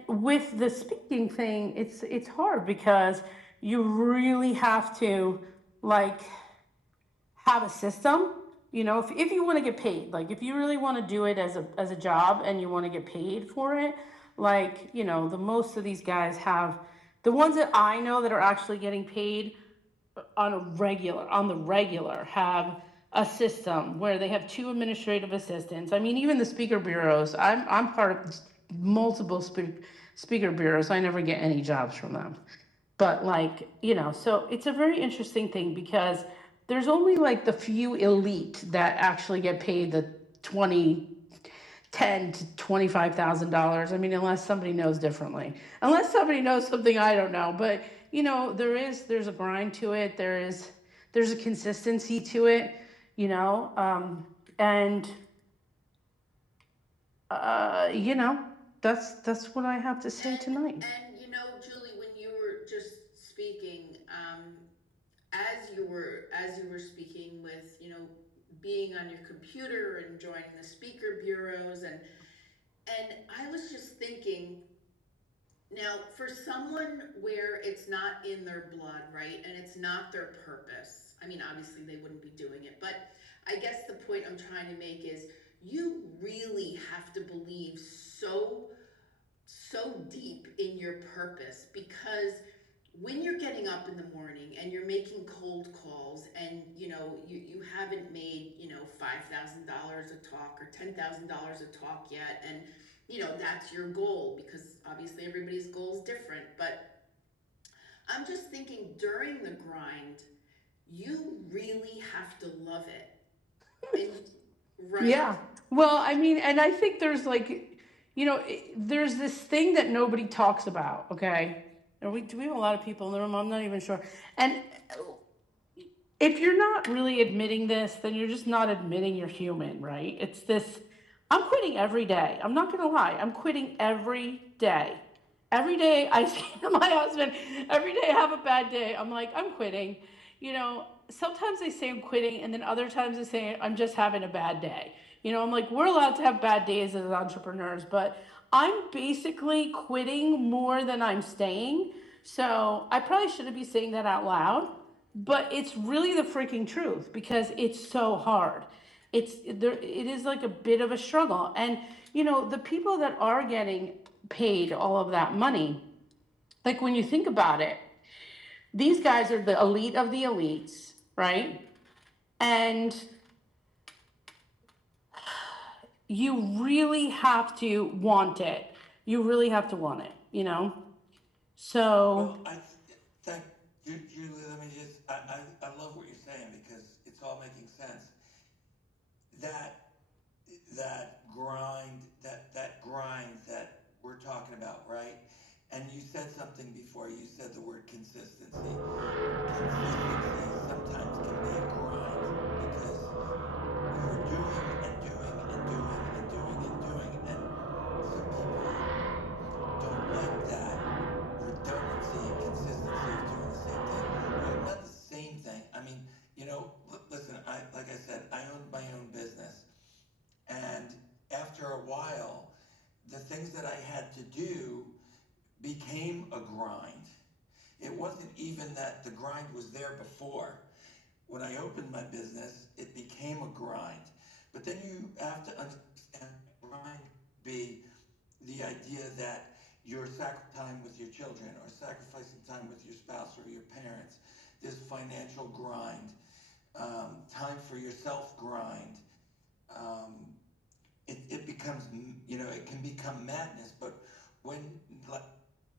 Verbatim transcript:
with the speaking thing, it's it's hard because you really have to like have a system. You know, if, if you want to get paid, like if you really want to do it as a as a job and you want to get paid for it, like, you know, the most of these guys have, the ones that I know that are actually getting paid on a regular, on the regular, have a system where they have two administrative assistants. I mean, even the speaker bureaus, I'm I'm part of multiple spe- speaker bureaus. I never get any jobs from them. But like, you know, so it's a very interesting thing because there's only like the few elite that actually get paid the twenty, ten to twenty-five thousand dollars. I mean, unless somebody knows differently, unless somebody knows something I don't know. But you know, there is there's a grind to it. There is there's a consistency to it. You know, um, and uh, you know, that's that's what I have to say and, tonight. And you know, Julie, when you were just speaking, um, as you were as you were speaking with, you know, being on your computer and joining the speaker bureaus, and and I was just thinking, now for someone where it's not in their blood, right, and it's not their purpose. I mean, obviously they wouldn't be doing it, but I guess the point I'm trying to make is you really have to believe so, so deep in your purpose, because when you're getting up in the morning and you're making cold calls and, you know, you, you haven't made, you know, five thousand dollars a talk or ten thousand dollars a talk yet, and, you know, that's your goal, because obviously everybody's goal is different, but I'm just thinking during the grind, you really have to love it. And, right? Yeah. Well, I mean, and I think there's like, you know, there's this thing that nobody talks about, okay? Are we, do we have a lot of people in the room? I'm not even sure. And if you're not really admitting this, then you're just not admitting you're human, right? It's this, I'm quitting every day. I'm not going to lie. I'm quitting every day. Every day I say to my husband, every day I have a bad day, I'm like, I'm quitting. You know, sometimes I say I'm quitting, and then other times I say I'm just having a bad day. You know, I'm like, we're allowed to have bad days as entrepreneurs, but I'm basically quitting more than I'm staying. So I probably shouldn't be saying that out loud, but it's really the freaking truth, because it's so hard. It's there. It is like a bit of a struggle. And, you know, the people that are getting paid all of that money, like when you think about it, these guys are the elite of the elites, right? And you really have to want it. You really have to want it, you know? So. Well, I thank you, Julie. Let me just, I, I, I love what you're saying, because it's all making sense. That, that grind, that, that grind that we're talking about, right? And you said something before, you said the word consistency. Consistency sometimes can be a grind, because you're doing and doing and doing and doing and doing, and some people don't like that redundancy and consistency of doing the same thing. Well, not the same thing. I mean, you know, listen, I like I said, I owned my own business, and after a while, the things that I had to do became a grind. It wasn't even that the grind was there before. When I opened my business, it became a grind. But then you have to understand grind be the idea that you're sacrificing time with your children, or sacrificing time with your spouse or your parents. This financial grind, um, time for yourself grind. Um, it, it becomes, you know, it can become madness. But when, like,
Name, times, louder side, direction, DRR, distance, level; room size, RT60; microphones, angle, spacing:
voice 1, 0.0-5.4 5.8-6.5 7.4-8.3 8.7-16.7 17.2-19.5 20.4-22.7 23.1-28.4 28.7-32.3 33.0-33.5 33.8-40.0 40.4-41.0 41.4-50.7 51.1-52.7 53.2-54.2 54.6-55.2 57.3-58.4 58.8-60.7 113.8-114.0 115.0-115.3 115.7-117.6 118.2-121.5 122.0-124.6 124.9-125.2 125.8-125.9 126.2-130.8 131.3-135.0 135.5-140.8 141.2-144.9 145.2-151.9 152.3-154.7 155.1-158.6 159.1-163.9 164.3-165.8 166.6-167.7 168.1-170.9 171.2-171.5 172.4-173.0 175.1-175.7 176.1-180.7 181.6-182.3, equal, ahead, 4 dB, 0.7 m, -27 dB
voice 2, 60.2-64.6 65.3-68.1 68.5-72.5 72.9-74.6 75.7-88.6 89.5-92.6 92.9-106.7 107.7-110.2 110.9-113.0 114.0-114.2 114.8-115.3, left 1 dB, 70° left, 2 dB, 3.2 m, -39 dB
voice 3, 182.2-183.0 183.2-183.5 183.8-188.4 189.3-189.7 190.5-193.7 194.0-199.2 199.5-202.3 202.6-203.3 203.9-207.5 208.0-208.9 209.4-209.5 209.8-220.0 220.5-221.0 221.3-225.2 225.6-227.2 227.5-236.3 236.6-237.1 237.4-238.0 238.4-249.0 249.7-250.3 251.1-255.2, left 2 dB, 35° left, 0 dB, 2.4 m, -44 dB
sound 1, 198.5-214.7, right 2 dB, 80° right, 1.3 m, -34 dB
21.5 x 12.5 x 2.6 m, 0.74 s
head